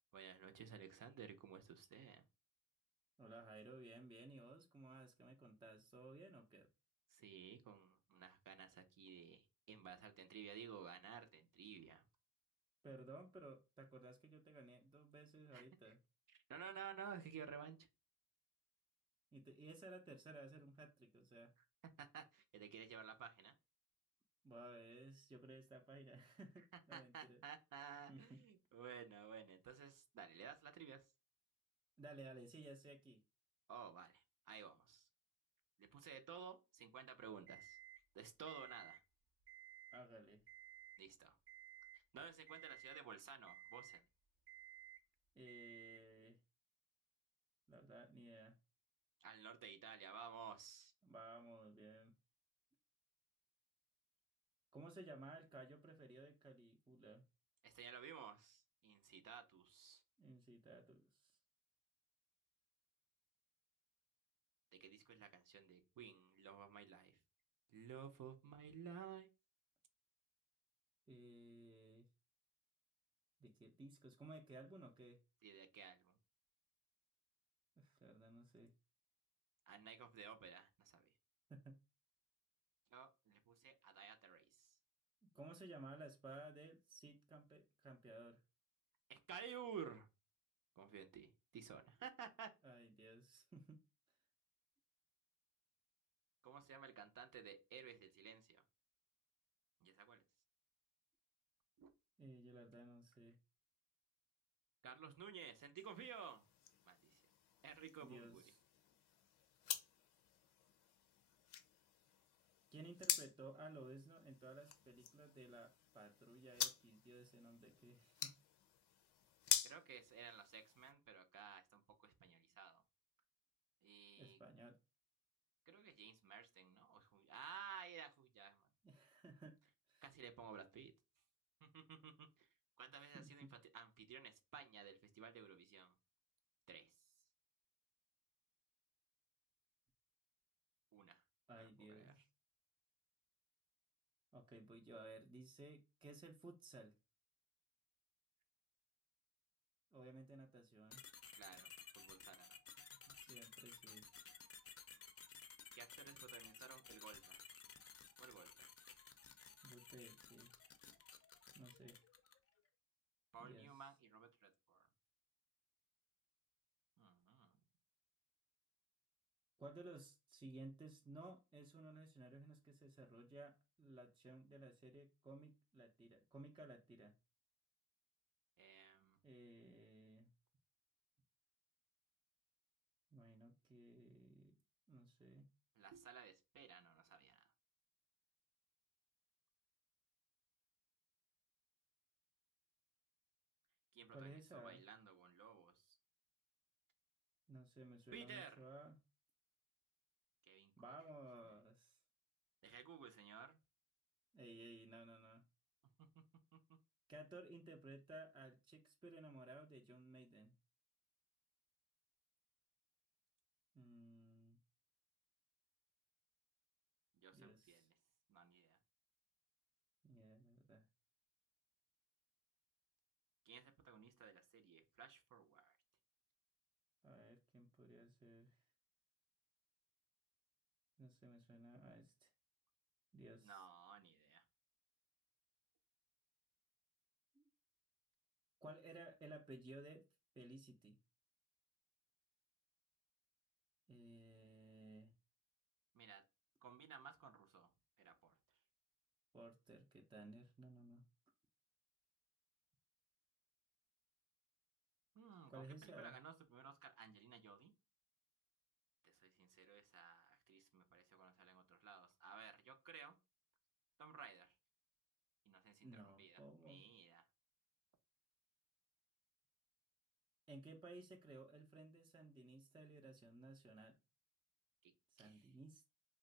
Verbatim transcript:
Buenas noches, Alexander, ¿cómo está usted? Hola Jairo, bien, bien. ¿Y vos cómo vas? ¿Qué me contás? ¿Todo bien o qué? Sí, con unas ganas aquí de envasarte en trivia, digo, ganarte en trivia. Perdón, pero ¿te acordás que yo te gané dos veces ahorita? No, no, no, no, es que quiero revancha. Y, te- y esa era la tercera, va a ser un hat-trick, o sea, ¿Que te quieres llevar la página? vos ves, yo creo esta página. No, mentira. Bueno, bueno, entonces, dale, ¿le das las trivias? Dale, dale, sí, ya estoy aquí. Oh, vale, ahí vamos. Le puse de todo, cincuenta preguntas. Es todo o nada. Hágale. Listo. ¿Dónde se encuentra la ciudad de Bolzano, Bosen? Eh, la verdad, ni idea. Al norte de Italia, vamos. Vamos, bien. ¿Cómo se llama el caballo preferido de Calígula? Este ya lo vimos. Incitatus. Incitatus. ¿De qué disco es la canción de Queen, Love of My Life? Love of My Life. Eh, ¿de qué disco? ¿Es como de qué álbum o qué? ¿Y de qué álbum? Uf, la verdad, no sé. A Night of the Opera, no sabía. Yo le puse a Diana Race. ¿Cómo se llamaba la espada del Cid Campe- Campeador? ¡Excalibur! Confío en ti, Tizona. Ay, Dios. ¿Cómo se llama el cantante de Héroes del Silencio? ¿Ya sabes cuál es? Eh, yo la verdad no sé. Carlos Núñez, en ti confío. Maldición. Enrico Bumburi. Dios. ¿Quién interpretó a Lobezno en todas las películas de la Patrulla X? Dios, ese nombre que... Creo que es- eran los X-Men, pero acá está un poco españolizado. Y Español. creo que es James Marsden, ¿no? O Hugh- Ah, era Hugh Jackman. Casi le pongo Brad Pitt. ¿Cuántas veces ha sido infati- anfitrión España del Festival de Eurovisión? Tres. Una. No lo Ay, puedo creer. Dios. Ok, voy yo a ver. Dice, ¿qué es el futsal? Obviamente natación. Claro, fútbol sala. Siempre sí. ¿Qué actores protagonizaron el golpe? ¿Cuál golpe? Golpe, sí. No sé. Paul Newman Dios. y Robert Redford. Ujú. ¿Cuál de los siguientes no es uno de los escenarios en los que se desarrolla la acción de la serie cómic La Tira, cómica La Tira? Em, Eh, Imagino que, no sé, la sala de espera, no, no sabía nada. ¿Quién ¿cuál es protagonizó esa? Bailando con Lobos? No sé, me suena mucho Peter. a... Kevin Costner. ¡Vamos! Deje Google, señor. Ey, ey, no, no, no. ¿Qué actor interpreta al Shakespeare enamorado de John Maiden? Mm, Joseph Dios, Fiennes. No, ni idea. ni idea, la verdad. ¿Quién es el protagonista de la serie Flash Forward? A ver, ¿quién podría ser? No sé, me suena a este. Dios. No, ni idea. ¿Cuál era el apellido de Felicity? Eh, Mira, combina más con Rousseau. Era Porter. Porter, ¿qué Tanner? No, no, no. Hmm, ¿Cuál ¿con qué es película esa? ganó su primer Oscar Angelina Jolie? Te soy sincero, esa actriz me pareció conocerla en otros lados. A ver, yo creo. Tomb Raider. Inocencia No, interrumpida. ¿cómo? Mira. ¿En qué país se creó el Frente Sandinista de Liberación Nacional? ¿Qué, qué? Sandinista.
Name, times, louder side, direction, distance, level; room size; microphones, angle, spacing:
voice 1, 0.1-2.2 7.1-12.0 15.5-15.9 16.3-17.9 22.0-23.5 26.9-31.1 33.7-35.1 35.8-37.8 38.1-39.0 41.0-41.4 41.9-44.0 49.2-50.9 57.6-60.0 64.7-67.2 67.7-69.3 75.4-76.2 79.7-81.1 82.9-84.8 89.1-90.1 90.8-92.5 96.4-98.6 99.8-100.2 101.8-101.9 104.8-106.4 106.8-107.2 107.6-108.4 119.6-122.8 123.8-124.4 125.7-128.7 130.0-130.9 131.6-132.5 132.8-135.9 136.7-137.0 140.9-141.2 141.6-142.2 151.4-152.6 153.1-153.2 155.7-157.4 158.2-158.7 163.3-164.9 167.0-167.6 178.6-179.2 185.8-187.4 193.9-196.0 198.1-198.6 200.5-201.0 202.6-203.6 206.0-206.1 217.2-217.9 218.3-218.8 223.5-225.8 233.4-234.4 245.9-246.2 246.6-247.7 248.0-248.3 255.2-257.7 259.0-263.2 264.0-264.5 265.5-267.2 274.8-274.9 275.2-275.5, right 7 dB, 55° right, 0.6 m, -56 dB
voice 2, 3.2-6.7 12.8-16.0 19.3-21.5 24.4-27.4 28.1-28.4 32.0-33.2 39.9-40.4 45.4-46.4 47.7-48.6 51.0-52.1 54.7-57.2 60.2-61.4 71.1-72.1 73.4-75.2 77.8-78.7 81.5-81.8 85.2-88.4 92.6-93.8 102.2-103.4 108.0-108.6 112.7-118.3 124.2-124.8 128.8-129.6 129.9-130.0 133.0-133.5 141.5-142.2 144.3-146.9 149.9-151.0 153.2-154.1 159.6-160.5 161.5-162.0 163.4-163.8 169.6-177.1 179.2-180.3 183.1-184.6 184.9-185.5 194.1-194.8 197.5-199.0 200.8-202.0 204.3-205.4 207.1-210.5 213.7-214.6 217.3-217.9 220.0-220.9 227.0-228.6 231.0-232.3 233.1-233.6 237.3-237.5 238.6-240.0 240.4-241.0 243.9-245.1 249.3-251.0 255.5-256.2 265.8-266.8 270.5-274.0 275.1-275.9, right 2 dB, 15° right, 0.5 m, -58 dB
Alarm, 37.5-38.0 38.5-39.0 39.4-40.0 40.5-41.0 41.5-42.0 42.5-43.0 43.5-44.0 44.5-45.0 45.5-46.0, right 12 dB, 75° right, 0.9 m, -58 dB
sound 1, 105.8-120.9, left 10 dB, 85° left, 0.5 m, -48 dB
sound 2, 150.9-162.5, left 7 dB, 40° left, 0.5 m, -59 dB
2.4 x 2.2 x 3.8 m
cardioid pair, 75°, 39 cm